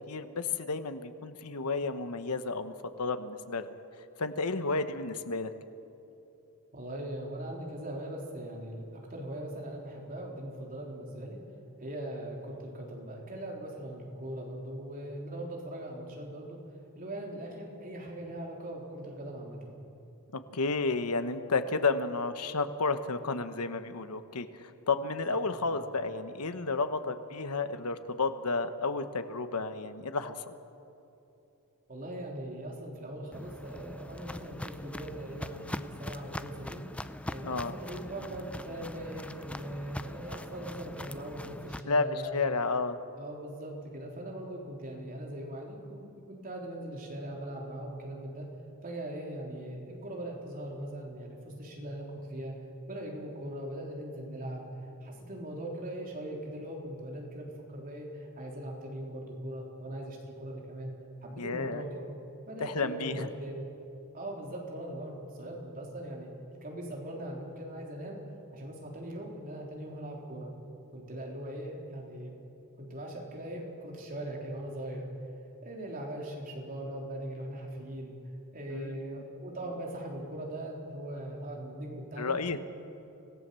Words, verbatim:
كتير بس دايمًا بيكون في هواية مميزة أو مفضلة بالنسبة لهم، فأنت إيه الهواية دي بالنسبة لك؟ والله هو أنا عندي كذا هواية، بس يعني الأكتر هواية مثلًا أنا باحبها ودي المفضلة بالنسبة لي، هي كرة القدم بقى، كلاعب مثلًا للكورة برضه، وإن أنا برضه أتفرّج على ماتشات برضه، اللي هو يعني من الآخر أي حاجة ليها علاقة بكرة القدم عامةً. أوكي، يعني أنت كده من عشاق كرة القدم زي ما بيقولوا، أوكي. طب من الأول خالص بقى، يعني إيه اللي ربطك بيها الارتباط ده، أول تجربة يعني إيه اللي حصل؟ والله يعني هي أصلًا في الأول خالص آآ، أنا مثلًا كنت في البداية تقريبًا حوالي سبعة أو تمن سنين، آآ، آه، فكان الموضوع مثلًا يكون آه، أطفال مثلًا كانوا بيلعبوا كورة في لعب الشارع. الشارع آه، آه بالضبط كده، فأنا برضه كنت يعني أنا زيّهم عادي، كنت كنت عادي بانزل الشارع بالعب معاهم كلام من ده، فجأة إيه يعني الكورة بدأت تظهر مثلًا يعني في وسط الشلة اللي أنا كنت فيها، بدأوا يجيبوا كورة، بدأنا ننزل نلعب، حسيت الموضوع كده إيه شيّق كده، اللي هو كنت بانام كده بافكّر بقى إيه عايز ألعب تاني يوم برضه كورة، طب أنا عايز أشتري كورة أنا كمان، حبيت ياه! الموضوع كده، بدأت تحلم يوم ورا بيها. التاني. آه بالضبط، وأنا طبعًا كنت صغير كنت أصلًا يعني اللي كان بيصبّرني على النوم كده أنا عايز أنام عشان أصحى تاني يوم إن أنا تاني يوم هالعب كورة، كنت لأ اللي هو إيه يعني كنت باعشق كده إيه كرة الشوارع كده وأنا صغير، آآ نلعب بقى الشبشبارة ونقعد بقى نجري وإحنا حافيين، إمم، آآ وطبعًا بقى صاحب الكورة ده اللي هو طبعًا النجم بتاعنا، الرئيس.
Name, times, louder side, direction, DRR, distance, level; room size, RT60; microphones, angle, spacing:
voice 1, 0.1-3.8 4.2-5.5 20.3-24.5 24.9-30.5 37.4-37.7 41.8-43.0 61.4-61.8 62.6-63.3 78.7-79.2 82.2-82.6, left 3 dB, 85° left, 10 dB, 1.2 m, -32 dB
voice 2, 6.7-11.4 11.8-16.6 16.9-19.8 25.3-25.4 25.7-25.9 31.9-36.8 37.2-42.3 43.2-48.5 48.8-52.6 52.9-54.6 55.0-60.9 61.2-62.1 62.5-63.6 64.1-66.3 66.6-68.2 68.5-70.5 70.9-72.3 72.8-75.1 75.6-78.2 78.5-82.4, right 1 dB, 40° right, -1 dB, 3.8 m, -40 dB
Walk footsteps, 33.3-41.8, left 1 dB, 5° left, 0.4 m, -42 dB
25.0 x 17.5 x 7.0 m, 2.9 s
head